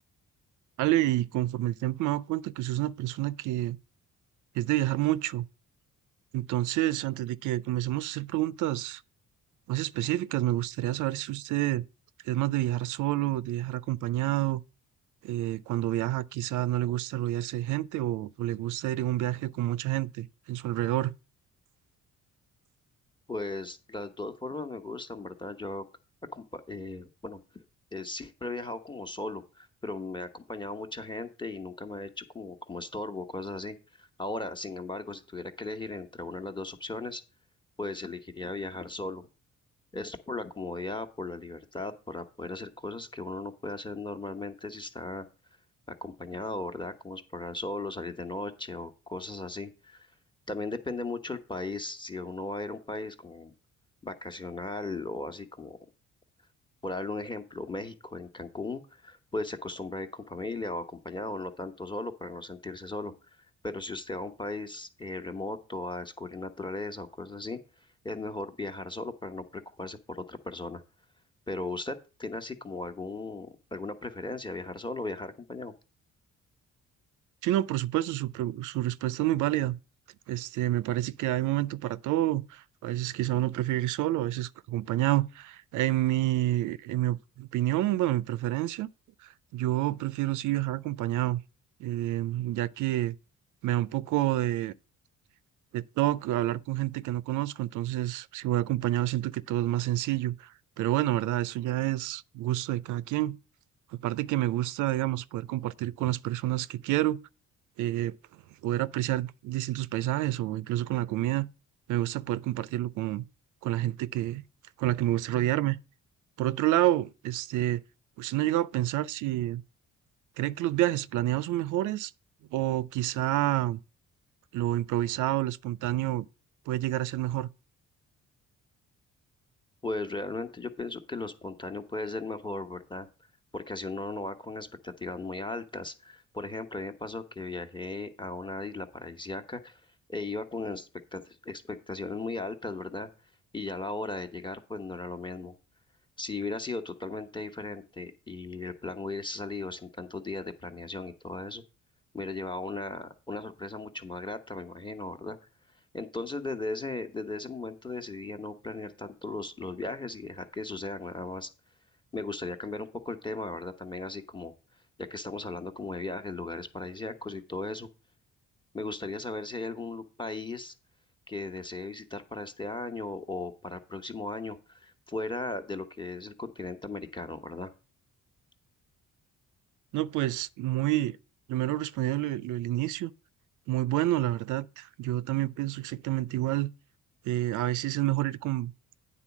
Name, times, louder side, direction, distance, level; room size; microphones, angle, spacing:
voice 1, 0.8-3.8 4.5-5.5 6.3-9.0 9.7-11.8 12.2-14.6 15.2-21.1 77.4-79.8 80.3-88.9 89.5-91.4 91.8-93.2 93.6-94.7 95.7-100.5 100.8-103.4 103.9-107.2 107.8-108.2 108.6-111.5 111.9-113.2 113.6-114.4 114.8-115.8 116.4-117.8 118.2-119.6 120.4-122.1 122.5-123.8 124.5-126.3 126.7-127.5 179.9-181.2 181.5-183.1 183.7-186.7 187.2-188.7, right 15 dB, 80° right, 0.5 m, -28 dB
voice 2, 23.3-25.8 26.3-27.4 27.9-37.2 37.8-39.3 39.9-45.2 45.9-50.1 50.5-53.5 54.0-55.8 56.8-63.1 63.6-67.6 68.0-70.8 71.5-75.7 129.8-133.1 133.5-139.8 140.1-143.1 143.5-145.5 146.2-151.6 152.1-155.4 155.9-161.5 162.1-164.5 165.0-167.9 168.7-170.7 171.3-177.7, left 2 dB, 15° left, 1.1 m, -37 dB
9.1 x 4.0 x 7.1 m
cardioid pair, 90°, 30 cm